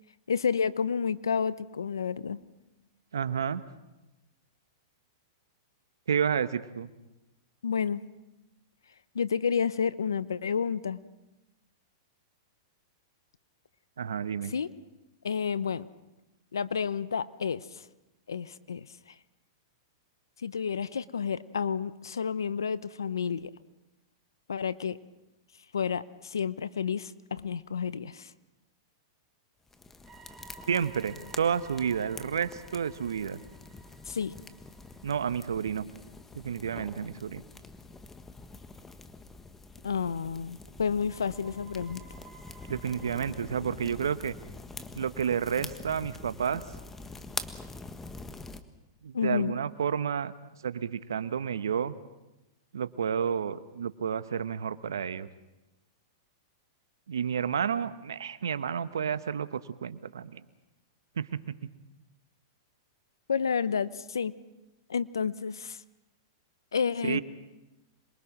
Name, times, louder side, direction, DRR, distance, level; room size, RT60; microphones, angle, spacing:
voice 1, 0.3-2.4 7.6-8.0 9.1-11.0 14.5-14.7 15.2-15.9 16.5-17.9 18.3-18.9 20.4-23.5 24.5-25.0 25.7-28.3 34.1-34.3 39.8-42.0 49.1-49.5 63.3-64.3 64.9-65.8 66.7-67.2, left 6 dB, 90° left, 17 dB, 0.9 m, -30 dB
voice 2, 3.1-3.6 6.1-6.9 14.0-14.5 30.7-33.4 35.0-35.8 36.3-37.4 42.7-44.4 44.9-46.6 49.0-50.3 50.6-51.9 52.7-55.3 57.1-60.4 61.2-61.4 67.0-67.2, right 7 dB, 85° right, 13 dB, 1.2 m, -30 dB
sound 1, 29.7-48.6, left 3 dB, 15° left, 1.6 m, -45 dB
sound 2, 30.0-36.7 37.2-37.3 37.7-37.8 41.0-43.3, right 5 dB, 10° right, 7.4 m, -55 dB
27.0 x 22.5 x 6.1 m, 1.0 s
hypercardioid pair, 115°, 2 cm